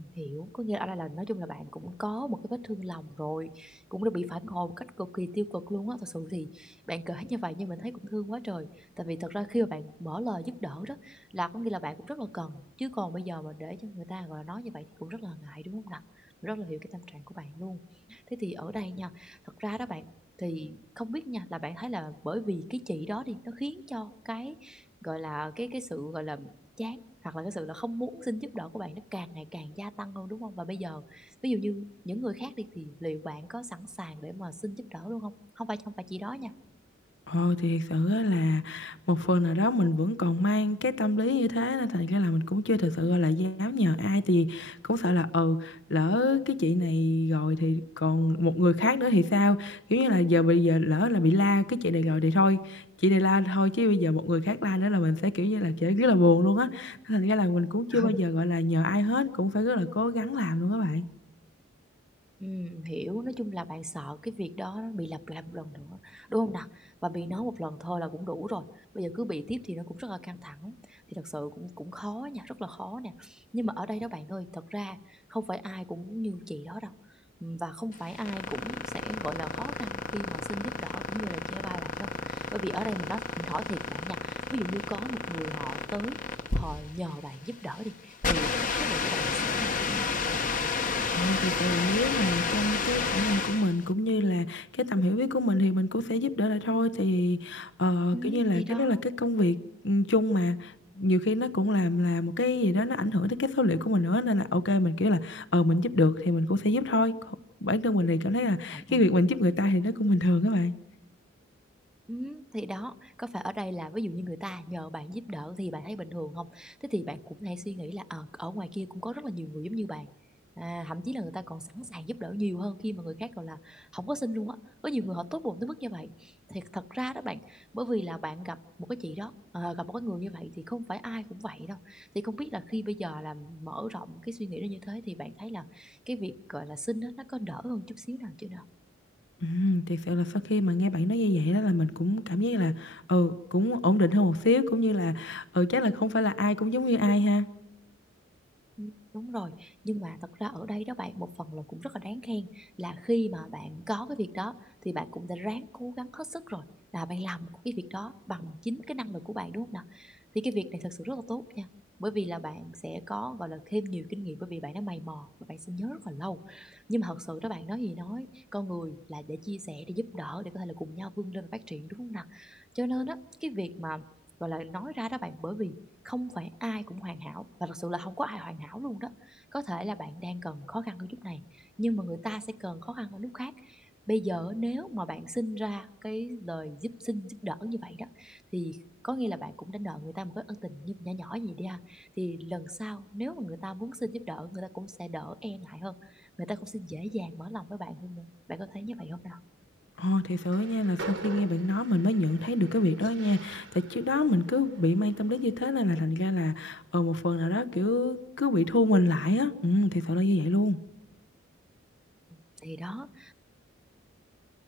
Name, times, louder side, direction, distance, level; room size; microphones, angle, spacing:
voice 1, 0.0-17.8 18.1-20.1 20.4-26.5 26.8-36.5 57.9-58.2 62.4-76.9 77.4-86.2 86.5-90.1 98.1-99.0 108.7-109.0 112.1-120.1 120.6-124.6 124.8-138.6 148.8-156.7 156.9-161.7 162.0-174.0 174.4-175.7 176.0-188.8 189.0-199.4 212.3-213.3, equal, 5° right, 0.8 m, -36 dB
voice 2, 37.3-61.1 91.1-99.6 99.8-107.3 107.6-110.7 139.4-147.5 200.0-210.8, left 2 dB, 60° left, 0.9 m, -26 dB
Colorino Battery out in AM Radio, 77.9-93.8, left 4 dB, 40° left, 1.1 m, -31 dB
Train, 200.3-205.6, right 2 dB, 60° right, 1.5 m, -43 dB
28.0 x 13.5 x 7.8 m
head